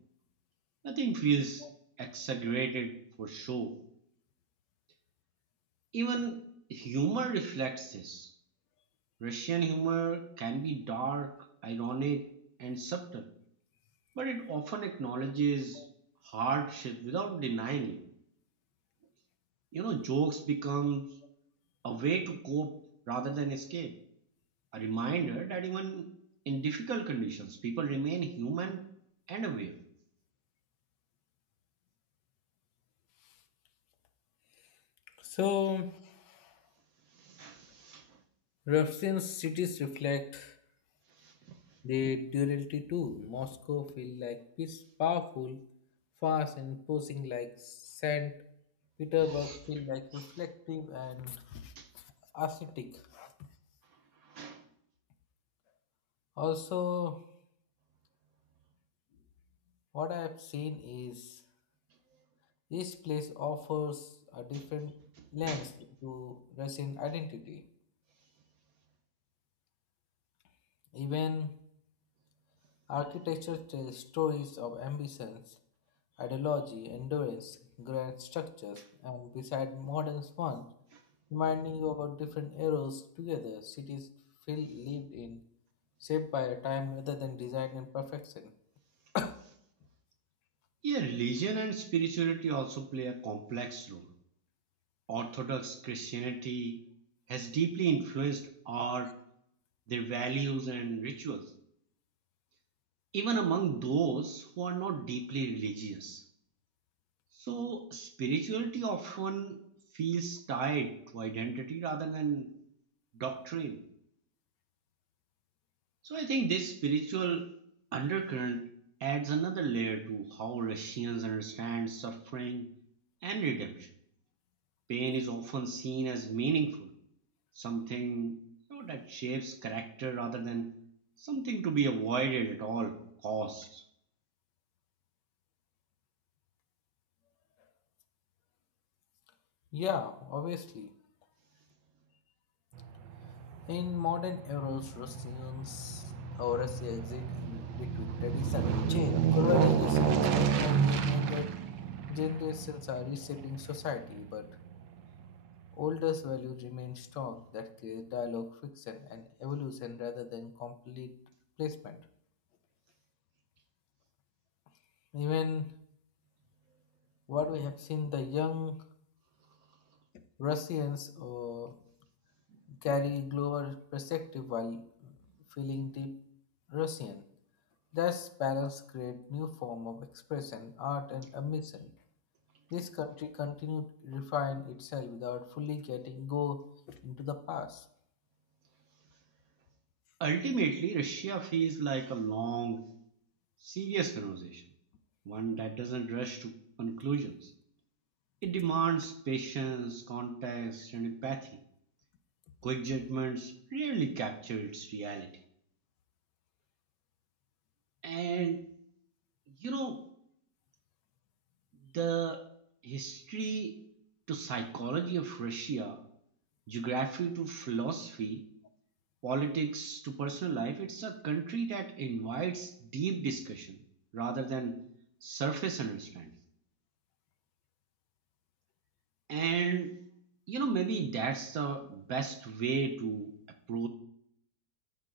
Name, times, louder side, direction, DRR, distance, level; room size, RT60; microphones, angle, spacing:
voice 1, 0.8-1.7 2.0-3.8 5.9-6.4 6.7-8.3 9.2-11.4 11.6-12.3 12.6-13.3 14.2-15.9 16.2-18.0 19.7-21.2 21.8-22.8 23.1-24.0 24.7-26.1 26.5-28.8 29.3-29.8 37.2-38.0 41.2-41.6 49.4-49.5 50.1-50.3 51.8-51.9 54.2-54.6 64.5-64.6 65.5-65.6 90.8-94.1 95.1-96.8 97.3-99.1 99.9-101.5 103.1-106.2 107.3-109.6 109.9-112.5 113.1-113.8 116.0-117.5 117.9-118.7 119.0-122.7 123.2-123.9 124.9-126.9 127.6-128.4 128.7-130.7 131.2-133.8 190.2-192.9 193.6-194.6 195.3-197.5 198.4-201.6 202.6-205.3 208.0-208.7 209.6-210.0 211.9-212.5 212.8-213.8 214.3-216.0 216.7-218.4 219.2-223.8 224.1-224.8 225.2-226.3 229.3-229.9 230.5-233.3 233.7-233.9, right 6 dB, 65° right, 6 dB, 1.0 m, -33 dB
voice 2, 35.2-36.5 38.7-40.6 41.8-45.6 46.2-48.3 49.0-52.0 52.3-53.3 56.4-57.2 59.9-61.4 62.7-64.9 65.3-65.7 66.0-67.6 70.9-71.5 72.9-75.4 76.2-80.7 81.3-84.1 84.5-85.4 86.0-88.5 89.1-89.4 139.7-140.9 143.7-146.0 146.4-151.5 152.1-154.5 155.8-161.1 161.6-162.0 165.1-165.7 167.3-168.8 170.4-171.7 172.7-175.1 175.5-176.1 176.7-177.2 177.9-181.9 182.7-187.8 191.9-192.0, left 8 dB, 75° left, 11 dB, 1.3 m, -35 dB
Aircraft, 142.8-155.3 155.7-155.8, right 8 dB, 80° right, 1.4 m, -31 dB
13.0 x 10.0 x 2.5 m, 0.73 s
omnidirectional pair, 1.9 m